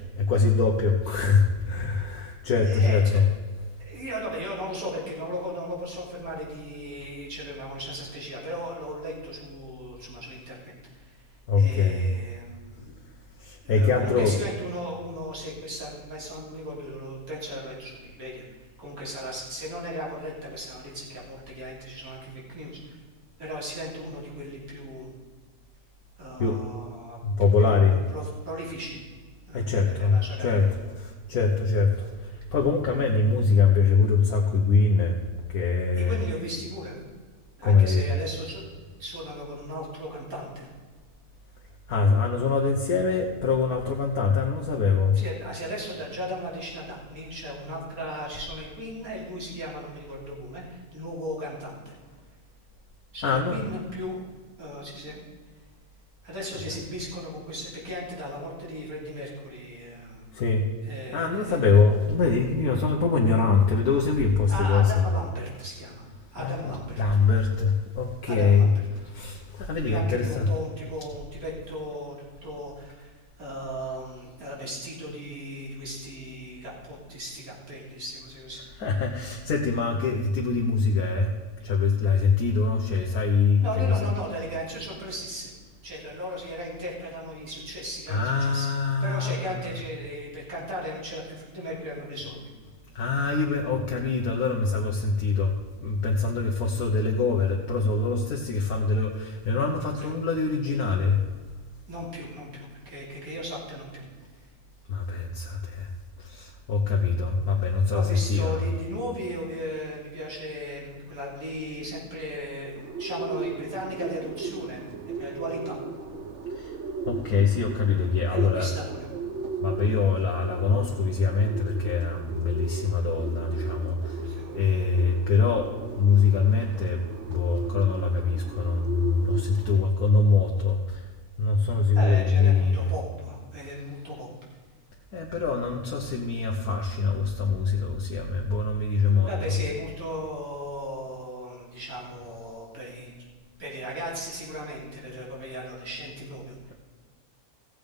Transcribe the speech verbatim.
È quasi il doppio. Certo, eh, certo. Io, vabbè, io non lo so perché non lo, non lo posso affermare di avere una conoscenza specifica, però l'ho letto su, insomma, su internet. Ok. E, e che altro? Uno, uno se questa, ma non mi ricordo, penso l'ho letto su Wikipedia. Comunque sarà, se non era corretta questa notizia, che a volte chiaramente ci sono anche fake news, però si sente uno di quelli più, uh, più popolari, prolifici. Eh certo, certo, certo, certo. Poi comunque a me di musica mi piace pure un sacco i Queen, che... I Queen li ho visti pure, come anche se adesso suonano con un altro cantante. Ah, hanno suonato insieme però con un altro cantante? Ah, non lo sapevo. Sì, sì, adesso da, già da una decina d'anni c'è un'altra, ci sono i Queen e lui si chiama, non mi ricordo come, il nuovo cantante. Sono ah, i Queen no. più, uh, sì, sì. Adesso si esibiscono con queste, perché anche dalla morte di Freddie Mercury. Sì. Eh, ah, non lo sapevo. Vedi, io sono proprio ignorante, le devo seguire un po' queste ah, cose. Adam Lambert si chiama. Adam Lambert. Lambert, ok. Adam Lambert. Ah, vedi che interessante. Un tipo un tipetto tutto uh, vestito di questi cappotti, sti cappelli, queste cose così. Senti, ma che tipo di musica è? Cioè, l'hai sentito, no? Cioè, sai... No, no, no, no, le canzoni sono precisissime. Cioè, loro si reinterpretano i successi, ah. successi. Però c'è anche, cioè, per cantare non c'era più Freddie Mercury, erano le soldi. Ah, io ho capito, allora mi sa che ho sentito, pensando che fossero delle cover, però sono loro stessi che fanno delle cover e non hanno fatto nulla di originale. Non più, non più, perché che io sappia non più. Ma pensate, ho capito, vabbè, non so se sia. Ho visto di nuovi, mi piace quella lì sempre, diciamo, in britannica di adozione. Dualità. Ok, sì, ho capito chi è. Allora, vabbè, io la, la conosco visivamente perché è una bellissima donna, diciamo, e, però musicalmente boh, ancora non la capisco, non, ho sentito qualcosa, non molto, non sono sicuro. Eh, di... è molto pop, è molto pop. Eh, però non so se mi affascina questa musica così a me, boh, non mi dice molto. Vabbè, sì, è molto, diciamo, per i ragazzi sicuramente, per, per gli adolescenti proprio.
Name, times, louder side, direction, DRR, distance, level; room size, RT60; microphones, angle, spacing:
voice 1, 0.2-3.3 11.5-12.0 13.4-14.3 26.4-26.6 27.2-28.0 29.5-30.6 30.9-35.2 35.5-36.2 37.6-38.0 41.9-45.2 53.2-53.6 60.3-60.6 61.1-65.0 66.4-68.7 69.0-70.5 78.8-81.3 81.6-84.0 88.1-89.7 92.9-101.2 104.9-105.9 106.2-108.6 116.5-116.8 117.1-118.7 119.6-125.7 126.0-127.0 127.3-131.1 131.4-132.8 135.1-139.3, left 5 dB, 80° left, -1 dB, 1.6 m, -24 dB
voice 2, 2.6-3.3 3.8-11.2 11.6-12.9 13.6-23.0 23.4-25.1 26.2-27.2 27.6-29.0 29.5-30.6 35.9-37.0 37.6-38.7 39.0-40.7 45.1-51.9 53.1-54.2 54.6-55.2 56.2-60.2 60.8-61.6 64.5-66.0 66.3-67.0 68.3-68.9 69.9-73.1 73.4-78.6 83.6-85.5 85.8-88.7 89.0-92.5 99.9-100.1 101.9-104.0 107.9-114.8 115.2-115.8 118.3-119.1 124.2-124.5 131.9-134.3 139.1-143.1 143.6-146.7, equal, 75° right, -5 dB, 3.8 m, -36 dB
Bird, 112.7-129.8, right 5 dB, 55° right, 1.1 m, -37 dB
15.5 x 7.7 x 5.3 m, 1.5 s
omnidirectional pair, 1.5 m